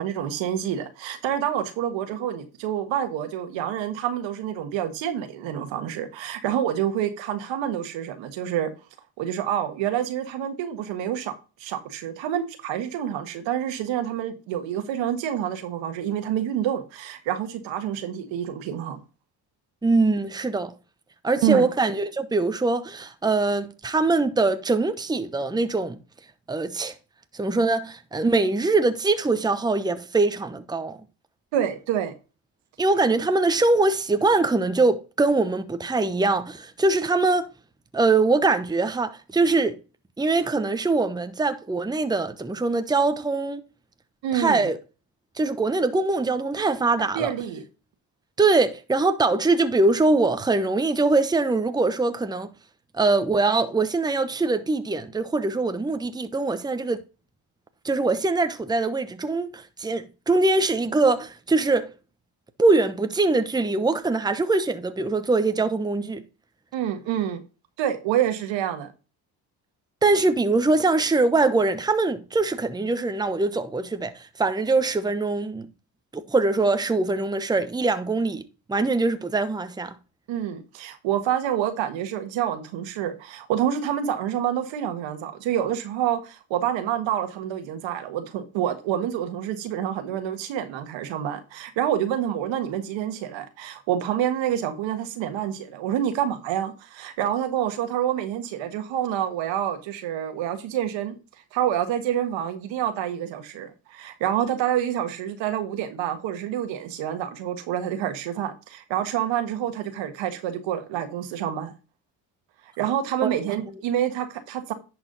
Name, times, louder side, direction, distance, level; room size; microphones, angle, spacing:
voice 1, 0.0-8.7 9.2-11.3 11.6-19.0 21.4-21.7 31.5-32.1 44.2-44.7 47.1-47.7 66.7-67.4 67.8-68.9 80.3-101.2 101.5-111.7 112.8-114.7, right 10 dB, 80° right, 1.6 m, -27 dB
voice 2, 19.8-20.7 21.2-26.0 26.5-26.9 27.3-31.0 32.8-37.5 37.9-39.8 40.2-43.6 44.3-44.8 45.4-47.3 48.4-52.5 52.9-57.0 57.8-61.9 62.6-66.2 70.0-75.7 76.1-78.4 78.7-79.9, right 3 dB, 10° right, 0.9 m, -23 dB
10.5 x 4.9 x 4.0 m
supercardioid pair, 80°, 45 cm